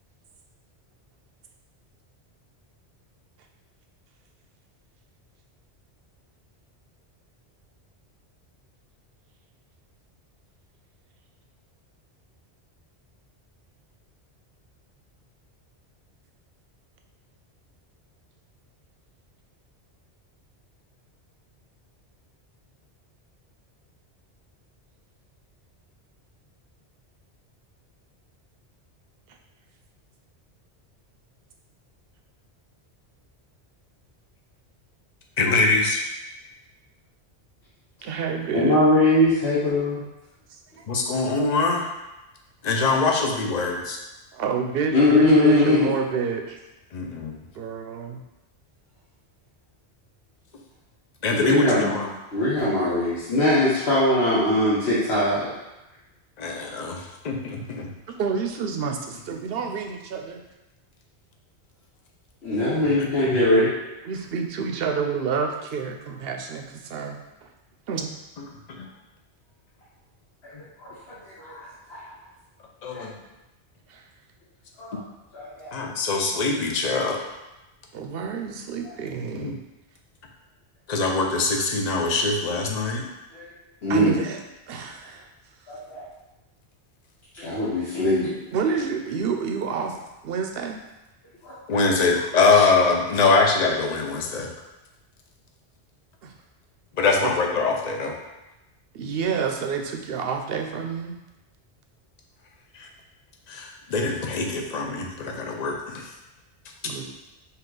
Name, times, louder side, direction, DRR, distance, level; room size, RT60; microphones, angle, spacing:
voice 1, 35.4-36.0 40.9-41.9 42.6-44.0 46.9-47.3 51.2-52.1 56.4-57.9 63.0-63.4 68.7-68.9 72.8-73.1 75.7-77.2 79.3-79.5 80.9-83.1 91.7-94.5 97.0-98.1 102.7-102.9 103.5-106.1 106.8-106.9, left 3 dB, 45° left, 1 dB, 0.6 m, -23 dB
voice 2, 38.0-38.8 40.8-40.9 44.3-46.6 47.5-48.2 58.1-60.4 64.0-67.5 67.9-68.1 73.9-74.1 77.9-79.6 83.9-84.4 84.7-85.3 88.5-90.8 96.2-96.3 97.2-97.3 98.9-101.2 106.8-107.0, right 6 dB, 65° right, 3 dB, 0.8 m, -29 dB
voice 3, 38.5-40.0 44.9-45.9 51.3-51.9 52.3-55.5 62.4-63.7 70.8-70.9 71.4-72.0 72.9-73.1 74.8-75.0 75.3-75.7 83.3-83.5 83.8-84.2 85.7-86.0 87.4-88.3 91.4-91.5 92.5-92.6, left 1 dB, 70° left, -10 dB, 1.3 m, -21 dB
5.6 x 2.3 x 3.9 m, 1.0 s
omnidirectional pair, 1.1 m